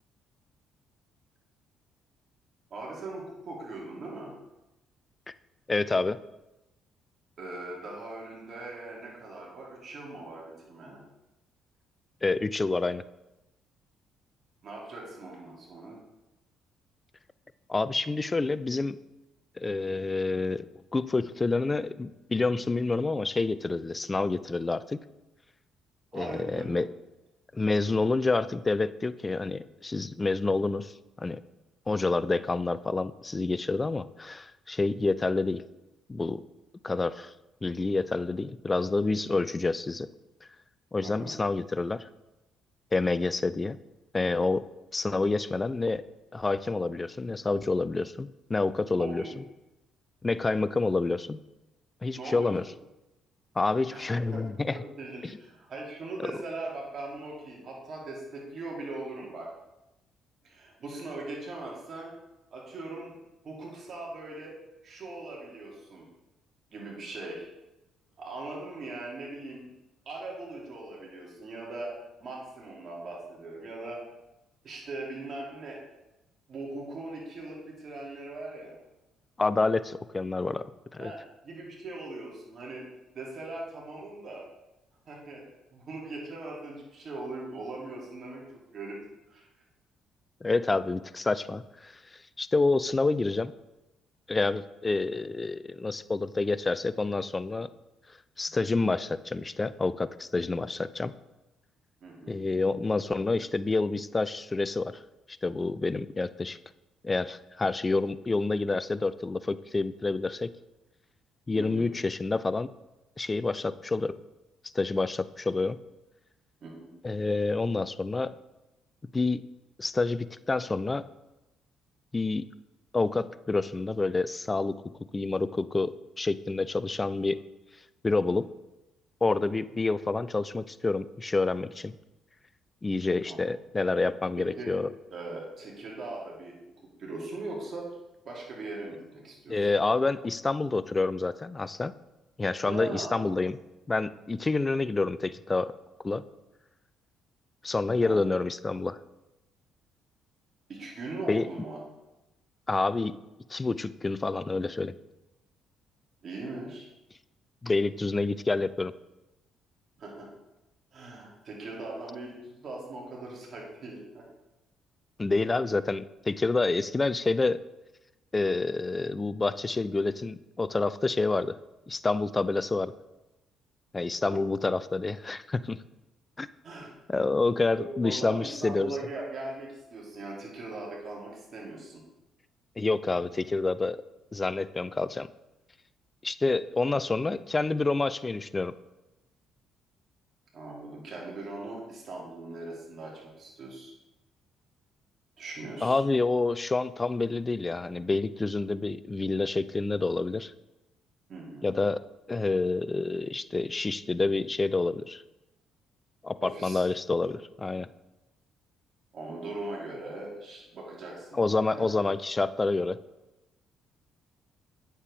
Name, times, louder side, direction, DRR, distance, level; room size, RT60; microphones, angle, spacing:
voice 1, 2.7-4.3 7.4-11.0 14.6-16.0 26.1-26.8 41.0-41.3 48.9-49.3 52.2-52.5 53.9-54.4 54.7-59.5 60.4-62.1 62.5-63.1 63.4-64.5 64.8-66.1 66.7-67.5 68.2-69.7 70.0-71.9 72.2-74.0 74.6-75.8 76.5-78.8 81.0-82.8 83.1-84.4 85.1-85.4 85.7-89.0 89.3-89.5 98.5-98.7 102.0-102.4 111.5-111.9 116.6-116.9 133.3-133.4 134.4-134.8 135.1-136.5 137.0-137.9 138.2-139.6 142.6-143.3 148.0-148.3 148.7-148.9 150.7-151.8 156.2-156.9 160.0-160.3 160.9-164.2 176.6-176.9 177.8-182.0 190.5-193.9 195.4-196.0 201.3-201.7 206.4-206.8 209.1-211.4 211.7-211.9, right 2 dB, 55° right, -3 dB, 3.0 m, -40 dB
voice 2, 5.7-6.2 12.2-13.0 17.7-19.0 19.6-25.0 26.1-26.9 27.5-30.9 31.2-31.4 31.9-35.6 36.1-36.4 36.8-37.3 37.6-40.1 40.9-42.1 42.9-43.8 44.1-46.0 46.3-49.4 50.2-51.4 52.0-52.6 53.6-54.8 55.2-55.3 56.2-56.3 79.4-81.1 90.4-91.9 92.4-93.5 94.3-97.7 98.4-101.1 102.3-105.0 105.3-106.6 107.0-110.5 111.5-112.7 113.2-114.2 114.7-115.8 117.0-118.3 119.1-119.4 119.8-121.1 122.1-122.5 122.9-124.8 125.1-127.4 128.0-128.5 129.2-131.9 132.8-134.9 139.5-141.9 142.4-143.6 143.9-145.7 146.0-146.2 147.6-149.0 151.3-151.5 152.7-153.2 153.5-154.9 157.6-158.9 165.2-167.6 168.3-171.6 171.9-172.9 173.9-175.8 176.4-176.5 177.1-179.0 182.8-184.0 184.3-185.3 186.2-188.7 195.8-200.5 201.6-202.0 202.3-205.2 206.2-207.9 211.3-213.0, left 3 dB, 25° left, 16 dB, 0.4 m, -28 dB
8.5 x 7.2 x 3.6 m, 0.98 s
hypercardioid pair, 50°, 0 cm